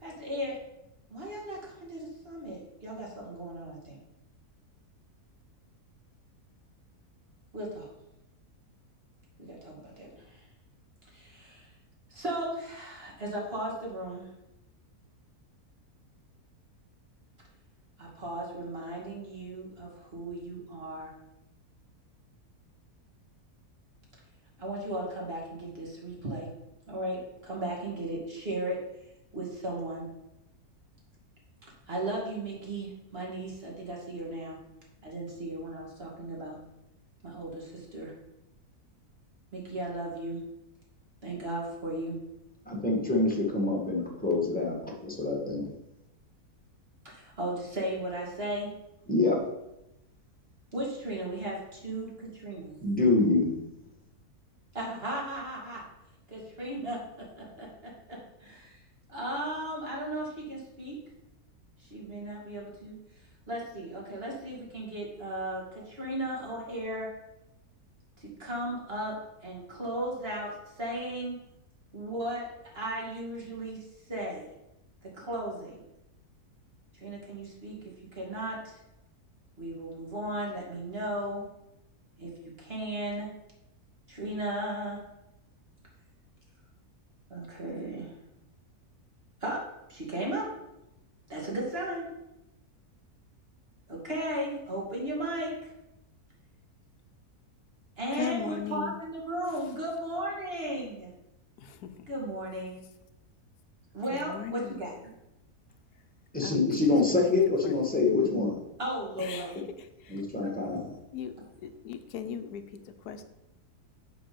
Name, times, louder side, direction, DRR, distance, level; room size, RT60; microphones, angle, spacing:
voice 1, 0.0-0.6 1.1-4.0 7.5-7.9 9.4-10.4 11.1-11.7 12.1-14.3 18.0-21.1 24.6-26.5 26.9-28.8 29.3-30.1 31.9-34.6 35.0-36.6 37.2-38.1 39.5-40.4 41.2-42.2 47.0-48.7 50.7-52.7 54.7-55.8 56.3-58.8 59.1-61.0 61.8-63.0 63.5-67.1 68.2-71.4 71.9-74.5 75.0-75.7 76.9-78.8 79.6-81.4 82.2-83.3 84.1-85.0 87.3-88.1 89.4-89.6 89.9-90.5 91.3-92.1 93.9-95.7 98.0-101.1 102.1-102.8 103.9-105.1 108.8-109.5 110.4-110.5, right 1 dB, 40° right, -3 dB, 2.6 m, -36 dB
voice 2, 42.7-45.7 49.1-49.4 52.8-53.5 106.3-108.5 109.4-109.5 110.1-110.9, left 3 dB, 5° left, -1 dB, 1.8 m, -26 dB
voice 3, 98.1-99.0 101.6-101.9 104.1-104.9 106.4-107.0 107.3-107.4 107.6-108.1 109.2-110.3 111.1-111.3 111.6-113.2, left 9 dB, 85° left, 9 dB, 1.2 m, -39 dB
7.6 x 4.3 x 6.9 m, 0.89 s
omnidirectional pair, 1.6 m